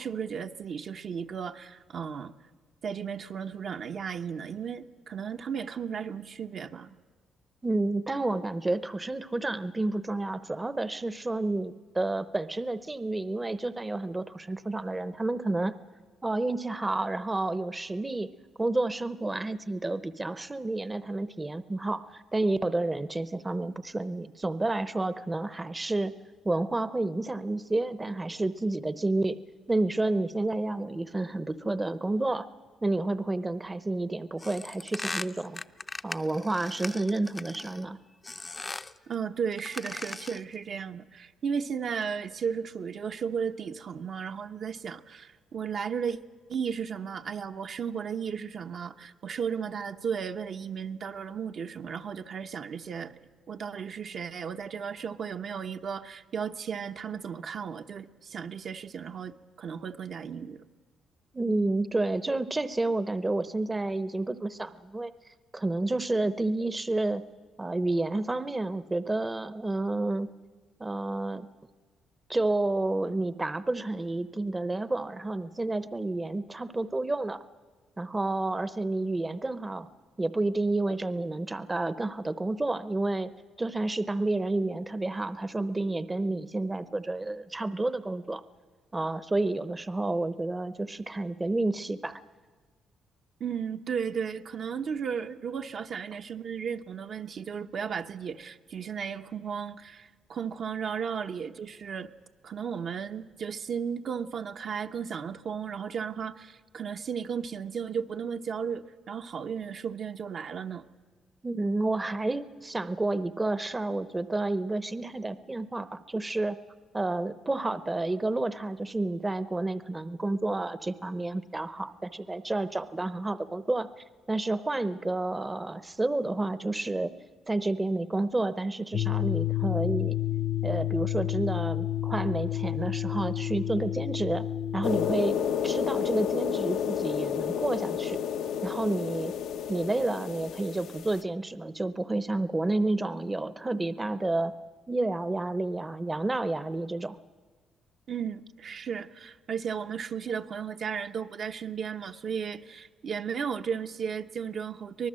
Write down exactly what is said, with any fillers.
是不是觉得自己就是一个嗯，在这边土生土长的亚裔呢？因为可能他们也看不出来什么区别吧。嗯，但我感觉土生土长并不重要，主要的是说你的本身的境遇，因为就算有很多土生土长的人，他们可能呃运气好，然后有实力，工作、生活、爱情都比较顺利，那他们体验很好。但也有的人这些方面不顺利。总的来说，可能还是文化会影响一些，但还是自己的境遇。那你说你现在要有一份很不错的工作，那你会不会更开心一点？不会太去想这种呃文化身份认同的事儿呢？嗯，对，是的，是的，确实是这样的。因为现在其实是处于这个社会的底层嘛，然后就在想，我来这儿的意义是什么？哎呀，我生活的意义是什么？我受这么大的罪，为了移民到这儿的目的是什么？然后就开始想这些，我到底是谁？我在这个社会有没有一个标签？他们怎么看我？就想这些事情，然后可能会更加抑郁了。嗯，对，就是这些，我感觉我现在已经不怎么想了，因为可能就是第一是呃语言方面，我觉得嗯呃，就你达不成一定的 level，然后你现在这个语言差不多够用了，然后而且你语言更好，也不一定意味着你能找到更好的工作，因为就算是当地人语言特别好，他说不定也跟你现在做着差不多的工作。呃，所以有的时候我觉得就是看一个运气吧。嗯，对对，可能就是如果少想一点身份认同的问题，就是不要把自己局限在一个框框框框绕绕里，就是可能我们就心更放得开，更想得通，然后这样的话，可能心里更平静，就不那么焦虑，然后好运说不定就来了呢。嗯，我还想过一个事儿，我觉得一个心态的变化吧，就是呃不好的一个落差，就是你在国内可能工作这方面比较好，但是在这儿找不到很好的工作。但是换一个思路的话，就是在这边没工作，但是至少你可以呃，比如说真的快没钱的时候去做个兼职，然后你会知道这个兼职自己也能过下去，然后你你累了，你也可以就不做兼职了，就不会像国内那种有特别大的医疗压力啊、养老压力这种。嗯，是，而且我们熟悉的朋友和家人都不在身边嘛，所以也没有这些竞争和对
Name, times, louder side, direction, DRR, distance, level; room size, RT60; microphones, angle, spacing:
voice 1, 0.0-2.3 2.8-7.0 39.1-46.2 46.5-53.1 53.5-60.7 93.4-102.1 102.4-110.8 148.1-155.1, right 7 dB, 55° right, 6 dB, 0.9 m, -35 dB
voice 2, 7.6-15.7 16.2-18.3 18.6-26.1 26.4-29.4 29.7-32.5 32.8-35.6 36.0-38.0 61.3-65.1 65.5-67.2 67.6-70.3 70.8-71.5 72.3-77.4 78.0-79.9 80.2-83.3 83.6-88.4 88.9-92.2 111.4-116.6 116.9-127.1 127.5-130.2 130.6-134.4 134.7-135.3 135.6-138.2 138.6-139.3 139.7-144.5 144.9-147.2, right 2 dB, 20° right, 14 dB, 0.8 m, -30 dB
sound 1, 34.4-37.8 38.2-39.0 39.5-40.5, left 3 dB, 20° left, 0.6 m, -39 dB
sound 2, 128.9-135.1, left 12 dB, 60° left, 0.7 m, -30 dB
sound 3, 134.8-141.2, left 8 dB, 85° left, 0.9 m, -31 dB
24.5 x 19.5 x 7.6 m, 1.4 s
cardioid pair, 90°, 0 cm